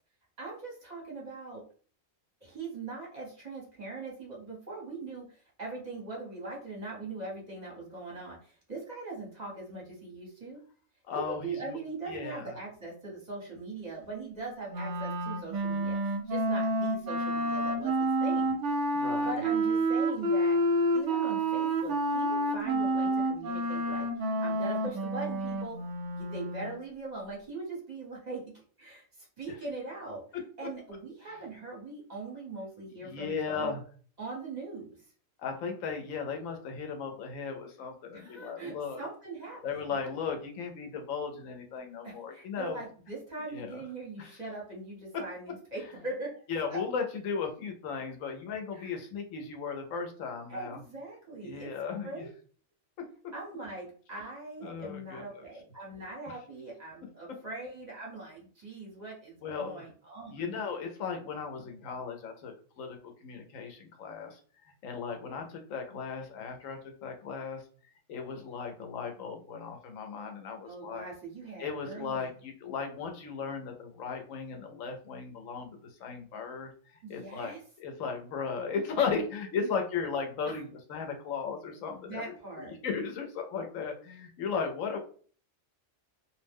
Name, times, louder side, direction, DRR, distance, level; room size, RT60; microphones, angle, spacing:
voice 1, 0.4-1.6 2.4-10.6 11.1-18.8 19.2-20.6 20.9-25.8 26.2-30.2 30.6-33.7 34.2-35.1 38.1-39.9 42.0-46.4 46.7-46.8 48.7-49.0 50.5-51.7 52.0-52.3 53.3-60.4 70.6-72.3 77.0-77.6 79.6-79.7 80.5-80.6 81.9-82.7, right 3 dB, 35° right, -4 dB, 1.0 m, -41 dB
voice 2, 11.1-11.8 12.1-12.5 18.9-19.3 32.9-33.8 35.4-39.0 39.6-42.8 43.5-43.8 44.2-44.3 46.5-50.8 51.4-52.3 54.6-55.2 56.3-56.4 59.4-59.8 60.3-64.4 64.8-67.6 68.1-71.1 71.6-76.7 77.1-82.2 82.6-85.0, left 5 dB, 90° left, 4 dB, 1.0 m, -36 dB
Wind instrument woodwind instrument, 14.7-26.8, right 1 dB, 70° right, 0.9 m, -29 dB
2.6 x 2.1 x 3.4 m, 0.43 s
omnidirectional pair, 1.3 m